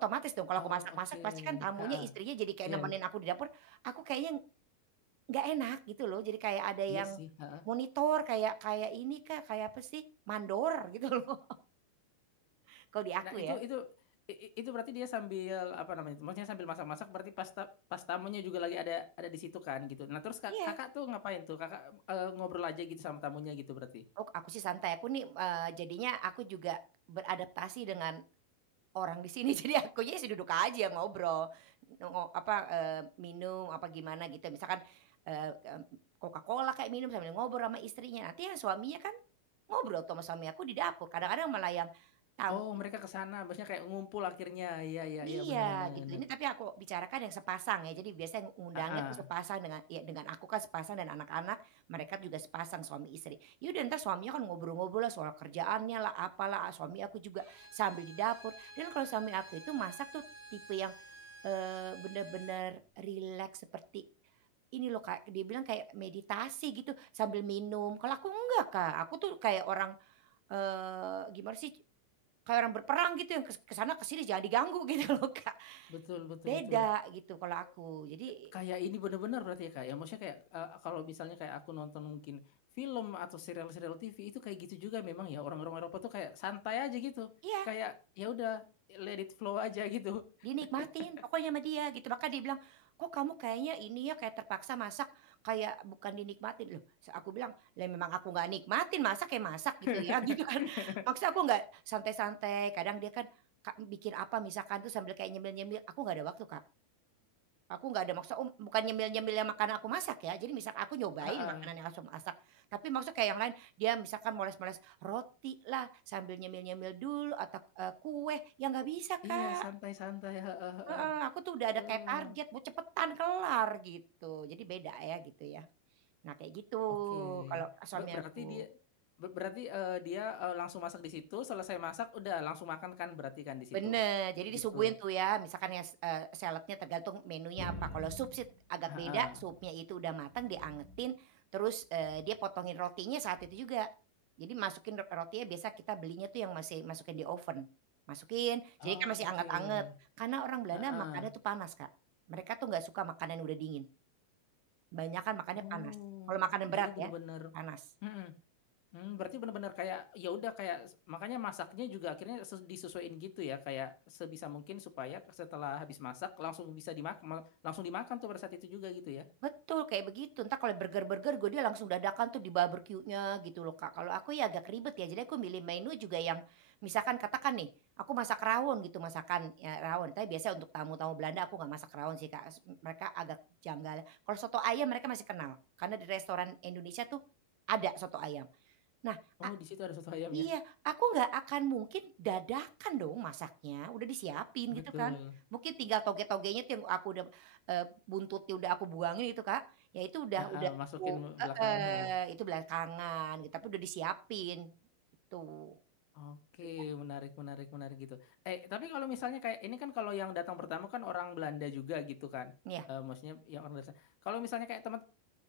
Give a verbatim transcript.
Otomatis dong kalau aku masak-masak Oke, pasti kan tamunya, heeh. istrinya jadi kayak Iya. nemenin aku di dapur, aku kayaknya nggak enak gitu loh. Jadi kayak ada Iya yang sih, heeh. monitor, kayak kayak ini Kak, kayak apa sih, mandor gitu loh. Kalau di Nah aku itu ya. itu i i itu berarti dia sambil apa namanya itu, maksudnya sambil masak-masak berarti pas ta pas tamunya juga lagi ada ada di situ kan gitu. Nah terus Kak Iya. Kakak tuh ngapain tuh? Kakak, eee, ngobrol aja gitu sama tamunya gitu berarti? Oh aku sih santai, aku nih, eee, jadinya aku juga beradaptasi dengan orang di sini, jadi akunya sih duduk aja ngobrol, ngo apa, eee, minum apa gimana gitu. Misalkan, eee, mmm, Coca-Cola kayak minum sambil ngobrol sama istrinya, nanti yang suaminya kan ngobrol tuh sama suami aku di dapur, kadang-kadang malah yang tam Oh mereka ke sana, maksudnya kayak ngumpul akhirnya, iya iya iya, Iya bener bener gitu, bener. ini tapi aku bicarakan yang sepasang ya, jadi biasanya ngundangnya tuh Heeh. sepasang dengan ya dengan aku kan sepasang dan anak-anak, mereka juga sepasang suami istri. Ya udah entar suaminya kan ngobrol-ngobrol lah soal kerjaannya lah, apalah, suami aku juga sambil di dapur. Dan kalau suami aku itu masak tuh tipe yang, eee, bener-bener rileks seperti ini loh Kak, dia bilang kayak meditasi gitu sambil minum, kalau aku enggak Kak, aku tuh kayak orang, eee, gimana sih, kayak orang berperang gitu yang kes ke sana ke sini jangan diganggu gitu loh Kak. Betul betul betul. Beda gitu kalau aku, jadi Kayak ini bener-bener berarti ya Kak ya, maksudnya kayak, eee, kalau misalnya kayak aku nonton mungkin film atau serial-serial TV itu kayak gitu juga memang ya, orang-orang Eropa tuh kayak santai aja gitu, Iya. kayak ya udah let it flow aja gitu. Dinikmatin pokoknya sama dia gitu, maka dia bilang, "Kok kamu kayaknya ini ya, kayak terpaksa masak, kayak bukan dinikmatin." Loh, se aku bilang, "Lah memang aku nggak nikmatin, masak ya masak gitu ya," gitu kan. Maksudnya aku nggak santai-santai, kadang dia kan ka bikin apa misalkan tuh sambil kayak nyemil-nyemil, aku nggak ada waktu Kak. Aku nggak ada maksud, um bukan nyemil-nyemil yang makanan aku masak ya, jadi misal aku nyobain Heeh. makanan yang langsung masak, tapi maksudnya kayak yang lain, dia misalkan moles-moles roti lah, sambil nyemil-nyemil dulu atau, eee, kue, ya nggak bisa Iya Kak. santai-santai, heeh heeh. Heeh, aku tuh udah ada kayak Oh. target, mau cepetan kelar gitu, jadi beda ya gitu ya. Nah kayak gitu Oke, kalau be suami berarti dia aku. be berarti, eee, dia, eee, langsung masak di situ, selesai masak udah langsung makan kan berarti kan di situ? Bener, jadi Gitu. disuguhin tuh ya, misalkan ya, s eee, saladnya tergantung menunya apa, kalau sup sih agak beda, Heeh. supnya itu udah matang diangetin, terus, eee, dia potongin rotinya saat itu juga. Jadi masukin ro rotinya biasa kita belinya tuh yang masih masukin di oven, masukin, jadi kan masih Oke, anget-anget, karena orang Belanda makannya heeh. tuh panas Kak, mereka tuh nggak suka makanan yang udah dingin. Banyakan makannya panas, Oh, kalau makanan jadi berat ya, bener-bener panas. mhm, mmm, berarti bener-bener kayak ya udah kayak s makanya masaknya juga akhirnya ses disesuaiin gitu ya, kayak sebisa mungkin supaya setelah habis masak langsung bisa dimak me langsung dimakan tuh pada saat itu juga gitu ya? Betul, kayak begitu. Entar kalau burger-burger gue dia langsung dadakan tuh di barbeque-nya gitu loh, Kak. Kalau aku ya agak ribet ya, jadi aku milih menu juga yang misalkan katakan nih, aku masak rawon gitu, masakan ya rawon, tapi biasanya untuk tamu-tamu Belanda aku nggak masak rawon sih, Kak, s mereka agak janggal. Kalau soto ayam mereka masih kenal, karena di restoran Indonesia tuh ada soto ayam. Nah, Oh, ak di situ ada soto ayamnya? iya, aku nggak akan mungkin dadakan dong masaknya, udah disiapin gitu kan. Betul. Mungkin tinggal toge-togenya tuh yang aku udah, eee, buntutnya udah aku buangin itu, Kak, ya itu udah Heeh, udah aku masukin belakangan, heeh. heeh, itu belakangan gitu, tapi udah disiapin, gitu. Oke, menarik menarik menarik gitu. Eh, tapi kalau misalnya kayak ini kan kalau yang datang pertama kan orang Belanda juga gitu kan, Iya. eee, maksudnya yang orang dari sana. Kalau misalnya kayak temen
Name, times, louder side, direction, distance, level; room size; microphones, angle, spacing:
voice 1, 0.0-4.4 5.3-7.2 7.7-11.4 12.7-13.6 20.5-20.8 24.2-26.8 27.1-28.2 29.0-31.7 32.0-35.0 35.3-35.8 36.2-39.2 39.7-41.9 42.4-42.6 45.2-49.0 49.3-51.6 51.9-60.2 60.5-60.9 61.4-63.5 63.9-64.0 64.7-70.0 70.5-71.7 72.5-75.9 76.5-78.5 87.4-87.7 90.4-103.3 103.6-106.6 107.7-112.2 112.8-117.5 117.8-119.7 120.9-125.7 126.2-128.6 133.7-141.2 141.5-143.9 144.4-147.7 148.1-149.8 150.2-151.9 152.3-153.9 154.9-156.0 156.3-157.1 157.5-157.8 169.4-177.7 178.1-183.4 183.6-187.2 187.7-188.5 189.0-189.5 190.3-195.2 195.5-199.6 199.9-200.7 201.0-204.7 205.3-205.8 212.7-212.8, right 11 dB, 70° right, 2.4 m, -36 dB
voice 2, 0.6-2.1 2.7-3.0 6.9-7.6 13.2-13.9 14.3-24.0 42.5-46.2 48.8-49.3 75.9-76.8 77.6-77.7 78.5-82.4 82.8-87.3 87.6-88.6 88.9-90.2 99.9-100.0 100.6-101.0 111.2-111.7 119.2-121.1 121.8-122.4 127.1-127.7 127.9-128.8 129.2-134.0 134.7-134.9 138.9-139.4 148.8-149.1 149.4-149.9 150.7-151.3 155.6-157.5 158.0-158.3 158.9-169.3 189.4-190.5 194.7-195.3 200.4-202.1 206.2-212.5 212.9-215.0, left 10 dB, 85° left, 3.0 m, -41 dB
Bowed string instrument, 57.3-62.6, right 1 dB, ahead, 6.5 m, -52 dB
sound 1, 137.6-139.8 140.2-141.1 142.0-142.3 143.3-143.5, left 1 dB, 35° left, 4.8 m, -47 dB
14.0 x 9.0 x 2.7 m
omnidirectional pair, 4.2 m